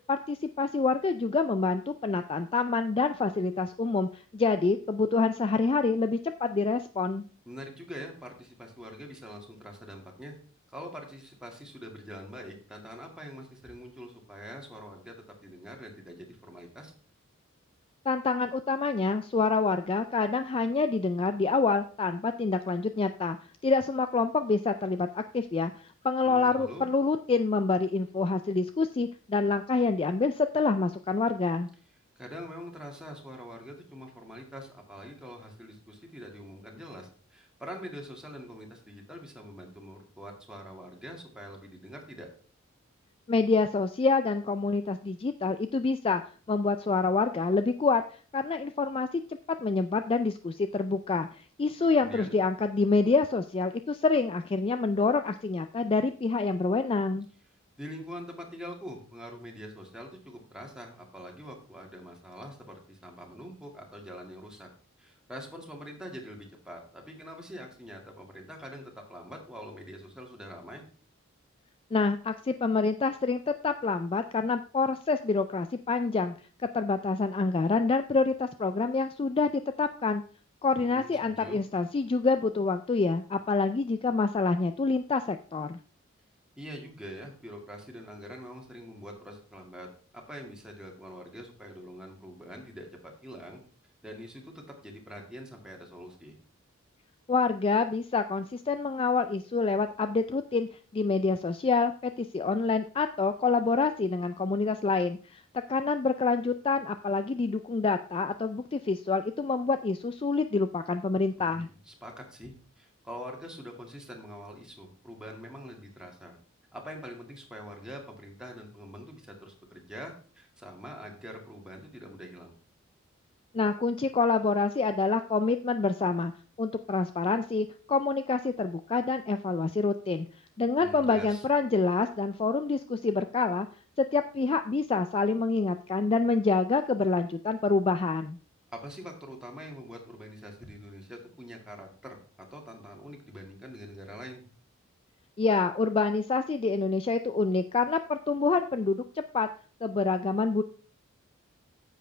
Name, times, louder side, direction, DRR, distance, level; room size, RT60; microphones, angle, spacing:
voice 1, 0.1-7.3 18.1-23.4 23.6-31.7 43.3-46.2 46.5-57.3 71.9-76.3 76.6-80.2 80.6-85.8 97.3-100.7 100.9-105.4 105.7-111.7 123.5-126.3 126.6-130.3 130.6-133.7 134.0-138.4 145.4-149.5 149.8-150.6, left 4 dB, 25° left, 9 dB, 0.3 m, -27 dB
voice 2, 7.5-10.4 10.7-15.2 15.4-16.9 26.2-26.8 32.2-42.3 52.0-52.4 57.8-64.7 65.0-70.8 80.8-81.6 86.6-89.9 90.1-93.6 94.0-96.4 111.4-116.4 116.7-122.5 130.8-131.4 138.7-144.4, equal, 5° right, 0 dB, 2.0 m, -44 dB
10.0 x 7.9 x 3.3 m, 0.42 s
head